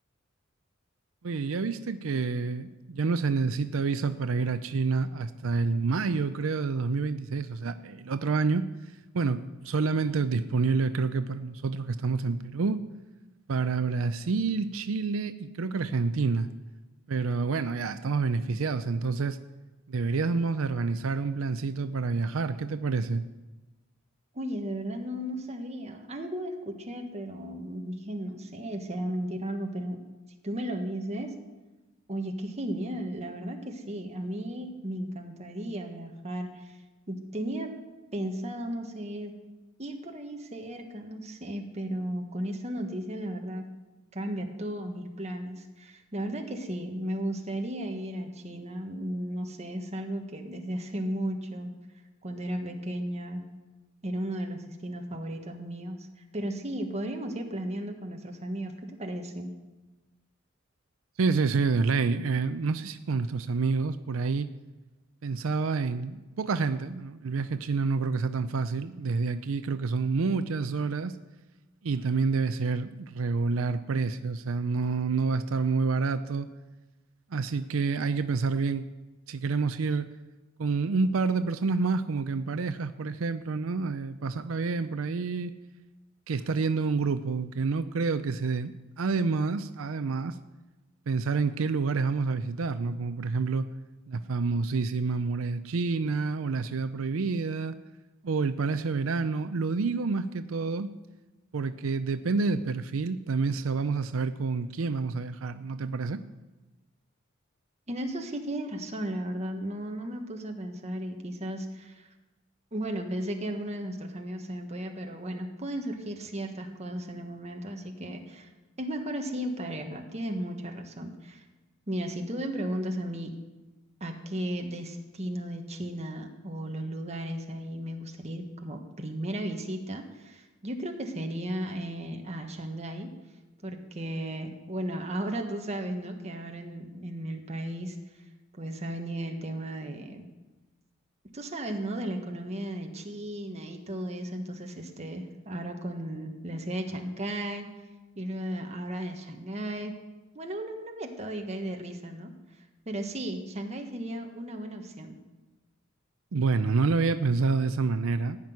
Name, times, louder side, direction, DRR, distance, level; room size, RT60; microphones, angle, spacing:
voice 1, 1.2-8.7 9.1-12.8 13.5-16.5 17.1-19.4 19.9-23.2 61.2-64.5 65.2-71.2 71.8-76.5 77.3-78.9 79.3-80.1 80.6-85.5 86.3-90.4 91.1-93.7 94.1-97.8 98.2-100.9 101.5-106.2 156.3-158.4, right 4 dB, 90° right, 11 dB, 0.5 m, -28 dB
voice 2, 24.3-30.0 30.4-31.3 32.1-36.7 37.1-37.7 38.1-39.3 39.8-43.6 44.1-51.7 52.2-53.4 54.0-56.0 56.3-58.7 59.0-59.5 107.9-112.1 112.7-118.5 118.8-121.4 121.9-123.3 124.0-133.1 133.6-137.9 138.6-140.2 141.3-147.7 148.2-149.9 150.3-152.3 152.9-155.2, right 1 dB, 35° right, 3 dB, 1.5 m, -35 dB
15.0 x 6.1 x 9.5 m, 1.1 s
head